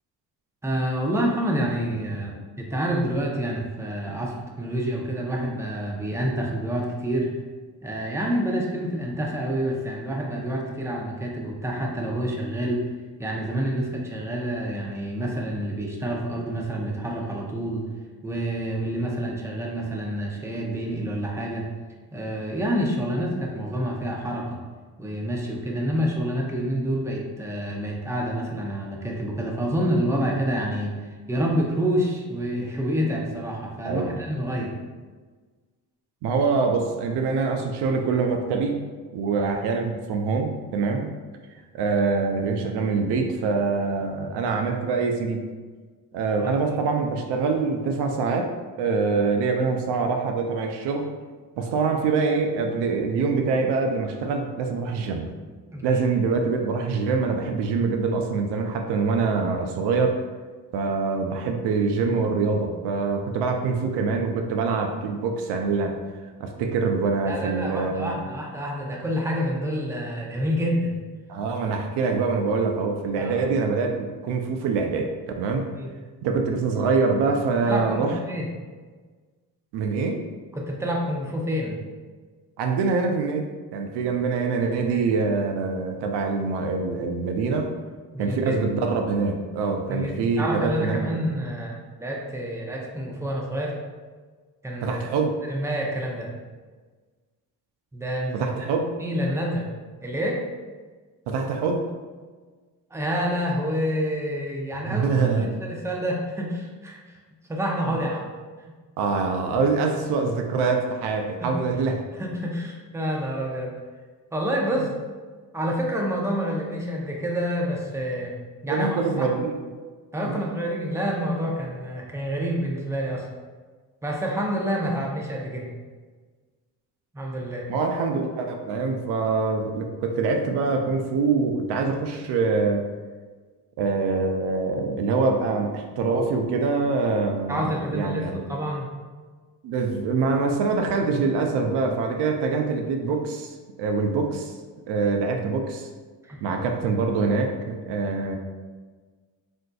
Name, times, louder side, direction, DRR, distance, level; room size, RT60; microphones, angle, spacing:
voice 1, 0.6-7.3 7.8-12.9 13.2-17.8 18.2-21.6 22.1-24.6 25.0-34.7 46.4-46.5 55.7-56.0 67.3-71.0 73.2-73.4 75.8-75.9 77.7-78.5 80.5-81.8 84.9-85.0 88.1-88.5 89.9-93.8 94.6-95.0 95.4-96.3 97.9-98.5 99.0-99.7 100.0-100.4 102.9-105.1 105.4-107.2 107.5-108.2 111.4-111.5 112.2-113.7 114.3-114.9 115.5-118.3 118.6-119.4 120.1-123.3 124.0-125.7 127.1-127.7 137.5-138.9 146.2-146.4, equal, 5° right, -1 dB, 0.6 m, -28 dB
voice 2, 36.2-38.8 39.1-41.1 41.7-45.4 46.1-48.5 48.8-51.1 51.6-55.3 55.8-60.2 60.7-66.0 66.4-68.2 71.3-75.7 76.2-78.2 79.7-80.2 82.6-87.8 88.2-91.2 94.8-95.3 98.3-98.9 101.3-101.8 104.9-105.6 109.0-112.0 114.8-114.9 118.7-119.6 120.2-120.5 127.7-132.9 133.8-138.4 139.6-144.6 144.9-145.9 146.4-148.4, right 4 dB, 80° right, 4 dB, 0.5 m, -24 dB
3.7 x 2.6 x 2.3 m, 1.4 s
supercardioid pair, 60°, 40 cm